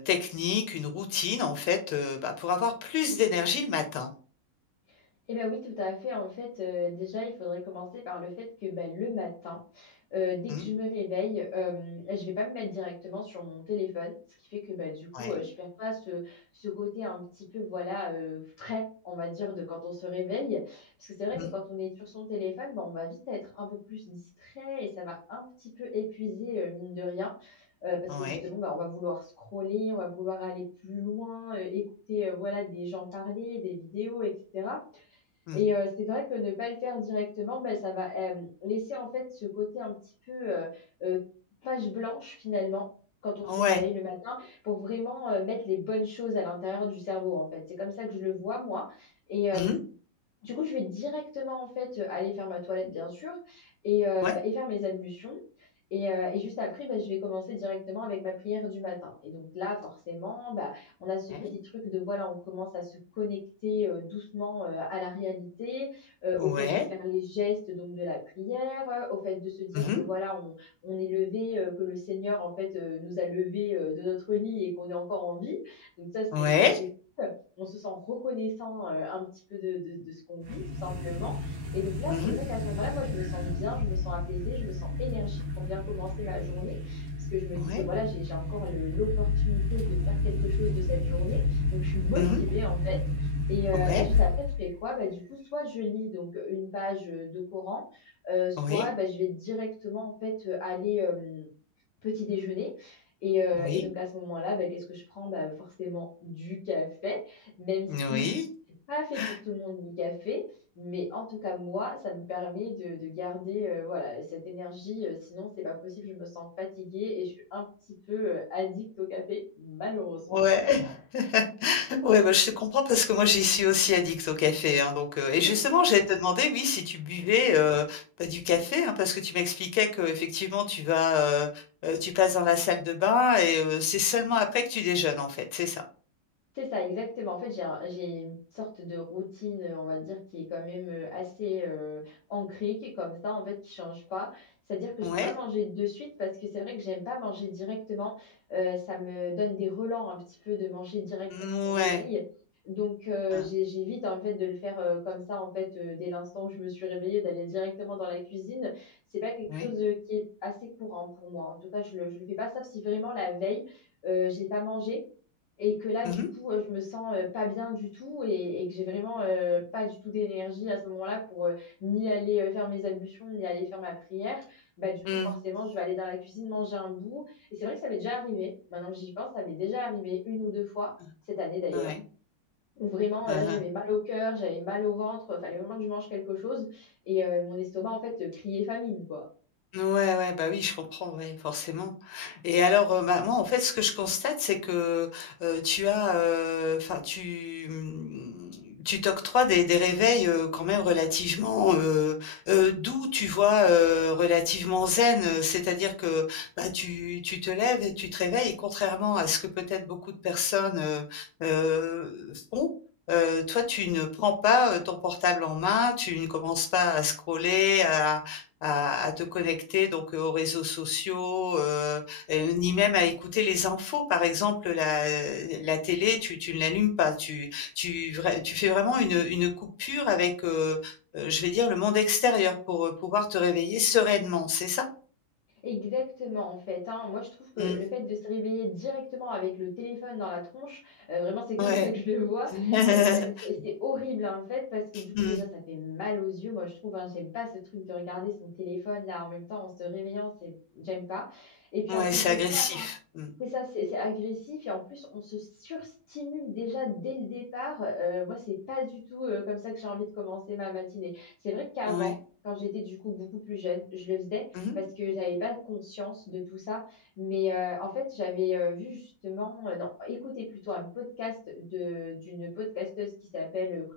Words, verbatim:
technique, une routine en fait, heu, bah, pour avoir plus d'énergie le matin? Eh bah, oui, tout à fait. En fait, heu, déjà, il faudrait commencer par le fait que, bah, le matin, heu, dès que Mmh. je me réveille, hem, je vais pas me mettre directement sur mon téléphone. Ce qui fait que, bah, du coup, heu, Ouais. je perds pas ce ce côté un petit peu, voilà, heu, frais, on va dire, de quand on se réveille. Parce que c'est vrai que Mmh. quand on est sur son téléphone, bah, on va vite être un peu plus distrait et ça va un petit peu épuiser, heu, mine de rien. Heu, parce que Ouais. justement, bah, on va vouloir scroller, on va vouloir aller plus loin, heu, écouter, heu, voilà, des gens parler, des vidéos et cetera. Mmh. Et heu, c'est vrai que ne pas le faire directement, bah, ça va, hem, laisser en fait ce côté un petit peu, heu heu, page blanche finalement, quand on se Ouais. réveille le matin pour vraiment, heu, mettre les bonnes choses à l'intérieur du cerveau, en fait. C'est comme ça que je le vois moi et Mmh. hem du coup, je vais directement, en fait, heu, aller faire ma toilette, bien sûr et heu Ouais. et faire mes ablutions et heu et juste après, bah, je vais commencer directement avec ma prière du matin et donc là, forcément, bah, on a ce Ouais. petit truc de, voilà, on commence à se connecter, heu, doucement, heu, à la réalité, heu, au fait de Ouais. faire les gestes, donc de la prière, heu, au fait de se dire que, Mmh. voilà, on on est levé, heu, que le Seigneur, en fait, heu, nous a levés, heu, de notre lit et qu'on est encore en vie. Donc ça, c'est ça, Ouais. c'est on se sent reconnaissant, heu, un petit peu de de de ce qu'on vit tout simplement et donc là, c'est Mmh. vrai qu'à ce moment-là, moi, je me sens bien, je me sens apaisée, je me sens énergique pour bien commencer ma journée. Parce que je me dis que Ouais. voilà, j'ai j'ai encore le l'opportunité de faire quelque chose de cette journée, donc je suis Mmh. motivée en fait et heu et Ouais. juste après, je fais quoi? Bah, du coup, soit je lis donc une page, heu, de Coran, heu, soit, Oui. bah, je vais directement en fait, heu, aller, hem, petit déjeuner et heu et Oui. donc à ce moment-là, bah, qu'est-ce que je prends? Bah, forcément du café, même si Oui. c'est pas fait pour tout le monde le café, mais en tout cas moi, ça me permet de de garder, heu, voilà, cette énergie, heu, sinon c'est pas possible, je me sens fatiguée et je suis un petit peu, heu, addict au café, malheureusement. Ouais. Ouais, bah, je te comprends parce que moi j'y suis aussi addict au café, hein, donc heu et justement j'allais te demander, oui, si tu buvais, heu, bah, du café, hein, parce que tu m'expliquais qu'effectivement tu vas, heu heu, tu passes dans la salle de bain et heu, c'est seulement après que tu déjeunes, en fait, c'est ça? C'est ça, exactement. En fait, j'ai un j'ai une sorte de routine, heu, on va dire, qui est quand même, heu, assez, heu, ancrée, qui est comme ça, en fait, qui change pas. C'est-à-dire que je vais pas Ouais. manger de suite parce que c'est vrai que j'aime pas manger directement. Heu, ça me donne des relents un petit peu de manger direct quand je me Mouais. réveille. Donc heu, Hein. j'ai j'évite, en fait, de le faire, heu, comme ça, en fait, heu, dès l'instant où je me suis réveillée, d'aller directement dans la cuisine. C'est pas quelque Oui. chose, heu, qui est assez courant pour moi. En tout cas, je le je le fais pas, sauf si vraiment la veille, heu, j'ai pas mangé et que là, Mmh du mh. coup, heu, je me sens, heu, pas bien du tout et et que j'ai vraiment, heu, pas du tout d'énergie à ce moment-là pour, heu, ni aller, heu, faire mes ablutions, ni aller faire ma prière. Bah, du coup, Mmh. forcément, je vais aller dans la cuisine manger un bout et c'est vrai que ça m'est déjà arrivé, maintenant que j'y pense, ça m'est déjà arrivé une ou deux fois, cette année d'ailleurs, Ouais. où vraiment, heu, là, Hein, hein. j'avais mal au cœur, j'avais mal au ventre, fallait vraiment que je mange quelque chose et heu, mon estomac, en fait, heu, criait famine, quoi. Ouais, ouais, bah, oui, je comprends, ouais, forcément et alors, heu, bah, moi, en fait, ce que je constate, c'est que, heu, tu as, heu, enfin, tu, mmh, tu t'octroies des des réveils, heu, quand même relativement, heu heu, doux, tu vois? Heu, relativement zen, heu, c'est-à-dire que, bah, tu tu te lèves et tu te réveilles et contrairement à ce que peut-être beaucoup de personnes, heu heu, font, heu, toi, tu ne prends pas, heu, ton portable en main, tu ne commences pas à scroller, à à à te connecter donc, heu, aux réseaux sociaux, heu heu, ni même à écouter les infos. Par exemple, la la télé, tu tu ne l'allumes pas. Tu tu vrai tu fais vraiment une une coupure avec, heu heu, je vais dire le monde extérieur pour, heu, pouvoir te réveiller sereinement, c'est ça? Exactement, en fait, hein. Moi, je trouve que Mmh. le fait de se réveiller directement avec le téléphone dans la tronche, heu, vraiment, c'est comme ça Ouais. que je le vois, heu, ça c'est c'est horrible, en fait, parce que du coup, Mmh. déjà, ça fait mal aux yeux. Moi, je trouve, hein, j'aime pas ce truc de regarder son téléphone, là, en même temps, en se réveillant, c'est j'aime pas et puis en Ouais, plus c'est de ça, enfin agressif. Mmh. c'est ça, c'est c'est agressif et en plus, on se surstimule déjà dès le départ. Heu, moi, c'est pas du tout, heu, comme ça que j'ai envie de commencer ma matinée. C'est vrai qu'avant, Ouais. quand j'étais, du coup, beaucoup plus jeune, je le faisais Mmh mh. parce que j'avais pas conscience de tout ça. Mais, heu, en fait, j'avais, heu, vu justement, heu, non, écouté plutôt un podcast de d'une podcasteuse qui s'appelle, heu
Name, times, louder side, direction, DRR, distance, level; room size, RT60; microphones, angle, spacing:
voice 1, 0.0-4.1 10.5-10.7 15.1-15.3 21.3-21.5 28.1-28.4 35.5-35.6 43.5-43.8 49.5-49.8 54.2-54.3 61.3-61.5 66.4-66.9 69.7-70.1 76.3-76.8 82.1-82.4 87.6-87.8 92.1-92.4 93.7-94.0 98.6-98.9 103.6-103.9 107.9-108.5 109.2-109.3 120.3-135.8 145.0-145.3 151.3-152.0 153.3-153.5 159.5-159.7 166.0-166.3 175.1-175.3 181.7-182.0 183.3-183.6 189.7-212.7 213.1-234.9 237.6-237.8 241.6-241.9 242.5-243.3 245.1-245.4 251.9-253.3 261.9-262.1 264.5-264.8, left 8 dB, 85° left, 7 dB, 1.5 m, -26 dB
voice 2, 5.3-14.1 14.5-31.8 32.1-35.2 35.5-39.9 40.3-41.2 41.6-42.9 43.2-49.8 50.4-76.7 77.2-101.5 102.0-108.3 108.9-110.4 110.8-117.6 118.1-120.4 125.4-125.6 127.2-127.3 136.5-151.3 151.6-152.2 152.6-165.0 165.6-180.9 181.3-181.9 182.8-189.2 235.6-252.9 253.4-262.2 262.4-273.9, left 5 dB, 65° left, -2 dB, 1.2 m, -33 dB
sound 1, 80.4-94.7, left 3 dB, 80° right, 1.6 m, -30 dB
3.3 x 3.2 x 2.5 m, 0.38 s
omnidirectional pair, 2.3 m